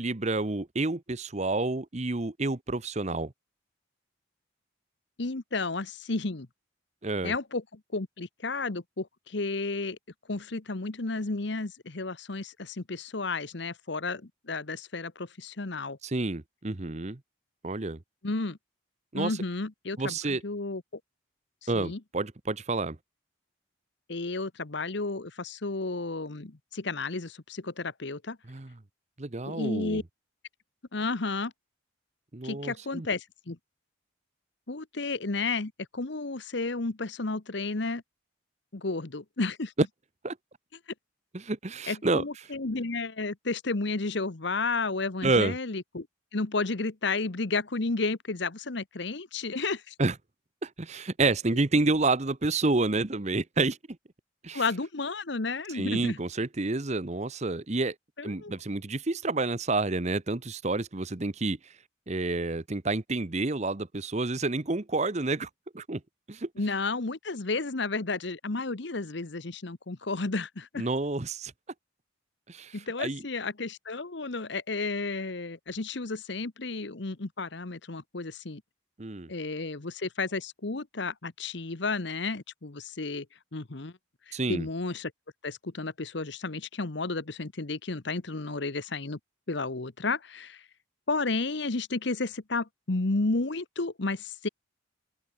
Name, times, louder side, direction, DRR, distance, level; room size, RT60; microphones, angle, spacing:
voice 1, 0.0-3.3 7.0-7.3 16.0-17.2 17.6-18.0 19.1-19.4 20.0-20.4 21.7-23.0 28.5-28.7 29.2-30.0 32.3-33.1 40.2-40.4 41.3-42.2 45.2-45.6 50.0-50.1 50.6-53.8 54.4-54.6 55.7-57.9 58.2-61.7 62.1-66.0 66.3-66.5 70.8-71.5 72.5-73.2 79.0-79.3 84.3-84.7, right 3 dB, 35° right, 0.9 m, -29 dB
voice 2, 5.2-6.5 7.2-10.0 10.3-16.0 18.2-18.6 19.1-20.8 21.6-22.0 24.1-28.4 29.5-30.0 30.9-31.5 32.4-33.6 34.7-38.0 38.7-39.7 41.9-46.1 46.3-49.9 54.5-56.2 58.2-58.5 66.6-70.9 72.7-78.6 79.3-83.2 83.5-83.9 84.3-85.1 85.4-89.2 89.5-90.6 91.1-94.5, left 3 dB, 60° left, 1.1 m, -32 dB
open air
head